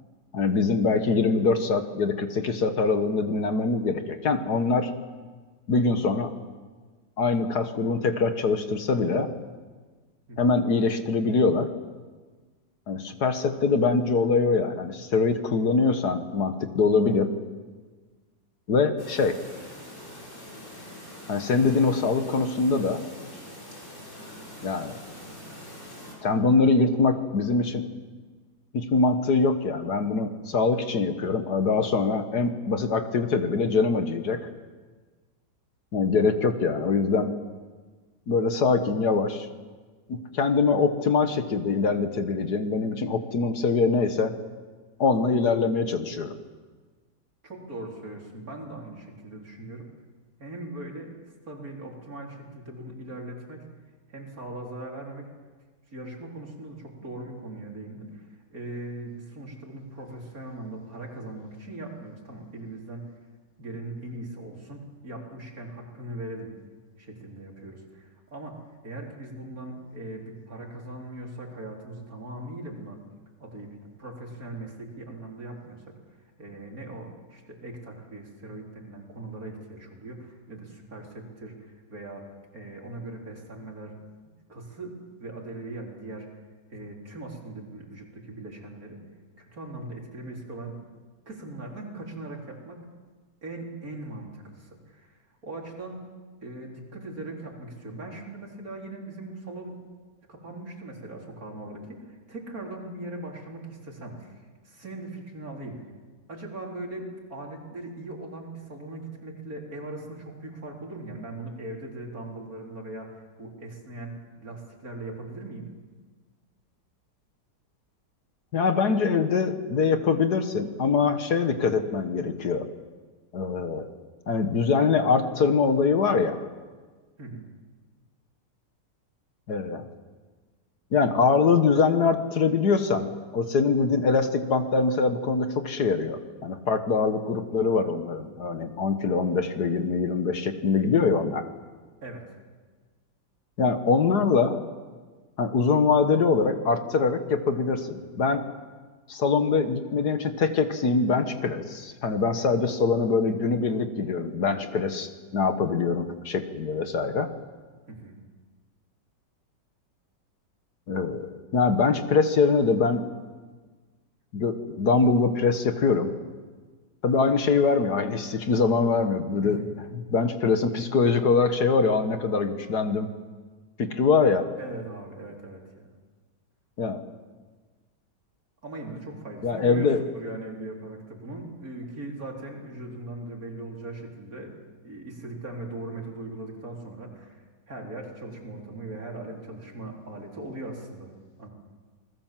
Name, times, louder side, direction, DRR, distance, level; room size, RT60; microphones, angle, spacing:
voice 1, 0.3-4.9 5.7-6.3 7.2-9.3 10.4-11.7 12.9-17.3 18.7-19.4 21.3-23.0 24.6-25.0 26.2-27.9 28.7-34.4 35.9-37.3 38.3-39.5 40.1-44.3 45.0-46.4 118.5-122.7 123.3-123.9 124.3-126.4 129.5-129.9 130.9-141.4 143.6-144.6 145.4-148.4 149.1-157.3 160.9-163.0 164.3-166.1 167.0-169.6 169.9-173.1 173.8-174.4 176.8-177.0 179.4-180.0, left 4 dB, 65° left, 8 dB, 1.9 m, -23 dB
Chirp tweet, 19.0-26.2, left 1 dB, 45° left, 6.3 m, -44 dB
voice 2, 47.4-49.9 50.4-51.1 51.5-53.6 54.1-55.3 55.9-63.0 63.6-66.5 67.0-68.6 68.8-73.0 73.4-75.9 76.4-82.3 82.5-83.9 84.5-84.9 85.2-86.3 86.7-89.0 89.4-90.7 91.3-92.8 93.4-96.0 96.4-99.8 100.3-105.9 106.3-115.7 127.2-127.4 142.0-142.2 157.9-158.2 169.4-169.7 174.6-175.9 178.6-184.6 184.8-191.1 191.4-191.5, right 2 dB, 55° right, 0 dB, 4.4 m, -39 dB
28.5 x 20.0 x 7.5 m, 1.4 s
omnidirectional pair, 1.9 m